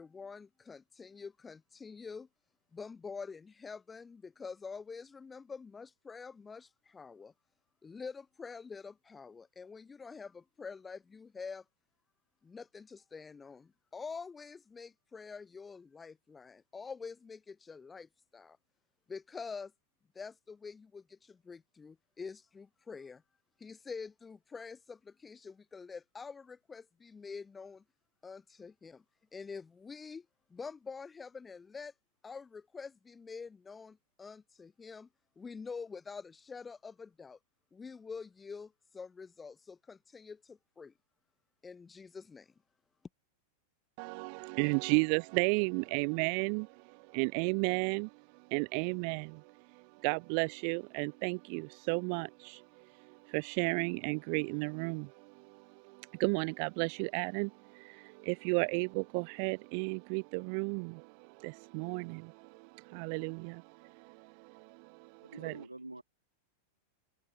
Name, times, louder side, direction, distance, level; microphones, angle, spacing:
voice 1, 0.0-2.3 2.7-7.3 7.8-11.6 12.4-18.6 19.1-19.7 20.2-23.2 23.6-27.8 28.2-29.0 29.3-31.9 32.2-35.1 35.4-37.4 37.7-40.9 41.6-42.5, left 5 dB, 15° left, 3.7 m, -46 dB
voice 2, 44.0-48.1 48.5-65.6, right 40 dB or more, 45° right, 1.6 m, -34 dB
voice 3, 65.2-66.0, right 2 dB, 85° right, 2.8 m, -47 dB
figure-of-eight pair, 90°, 0 cm